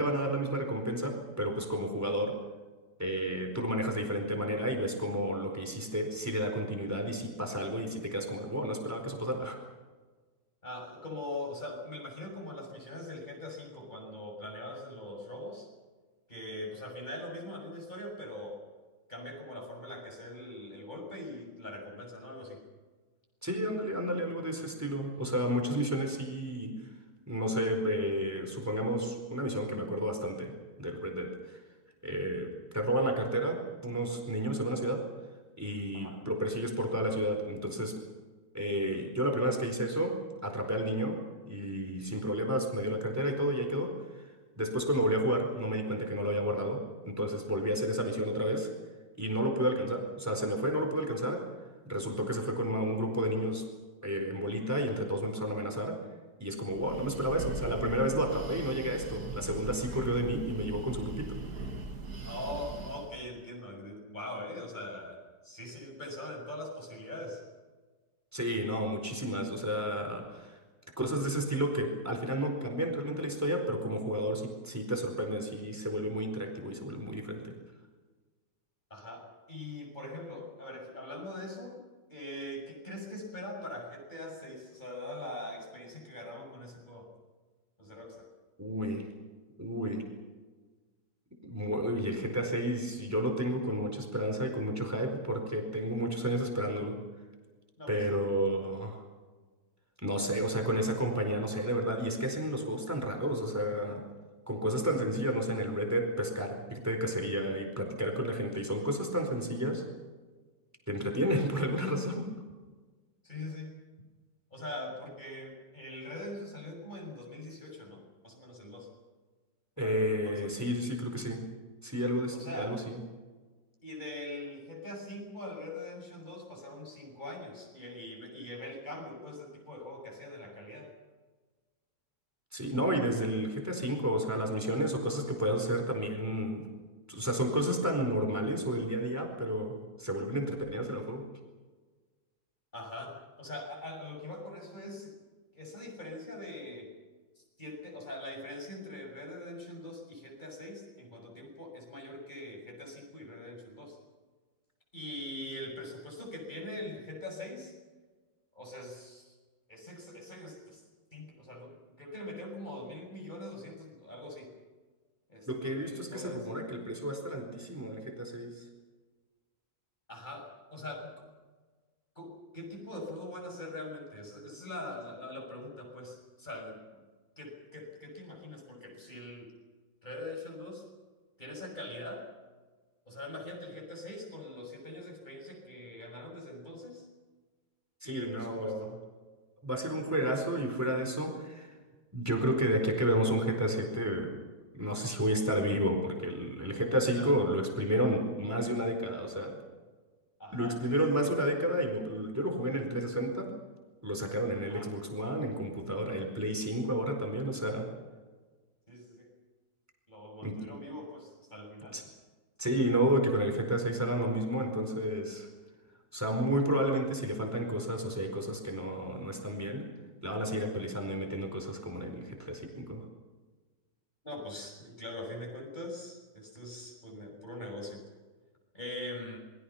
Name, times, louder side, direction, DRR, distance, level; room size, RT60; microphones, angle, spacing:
voice 1, 0.0-2.4 3.0-9.6 23.4-26.7 27.3-30.5 30.8-31.6 32.0-35.0 35.6-38.0 38.5-41.2 41.4-43.9 44.6-48.7 49.2-51.4 51.9-53.6 54.0-56.0 56.4-61.5 68.3-70.6 71.0-77.5 88.6-89.1 89.6-90.0 91.4-97.0 97.9-99.0 100.0-104.0 104.5-109.8 110.9-112.3 119.8-121.4 121.8-123.0 132.5-136.7 137.1-141.2 165.5-168.6 188.0-188.9 189.6-191.7 192.1-194.4 194.7-199.6 200.5-203.5 204.0-207.9 210.4-210.6 211.9-212.0 212.6-215.5 216.1-219.8 220.2-223.0, equal, 10° right, 2 dB, 4.6 m, -31 dB
voice 2, 10.6-15.7 16.3-18.6 19.1-22.6 35.9-36.2 49.7-49.9 62.2-67.4 78.9-81.8 82.1-87.1 87.8-88.3 97.8-98.1 111.5-111.6 113.2-113.8 114.5-118.9 119.8-120.6 122.3-122.8 123.8-130.9 142.7-145.1 145.5-146.9 147.6-154.0 154.9-157.7 158.6-159.3 159.7-160.8 161.1-164.5 165.3-166.5 170.1-171.3 172.2-177.0 177.4-179.5 180.0-180.8 181.4-182.3 183.1-187.1 188.0-188.9 197.1-197.4 200.4-201.3 204.7-204.9 208.9-209.3 210.1-212.0 224.2-228.0 228.7-229.4, left 1 dB, 25° left, 1 dB, 6.9 m, -42 dB
Breathing, 56.6-63.3, right 3 dB, 60° right, 2.4 m, -40 dB
27.5 x 22.5 x 5.9 m, 1.3 s
omnidirectional pair, 2.0 m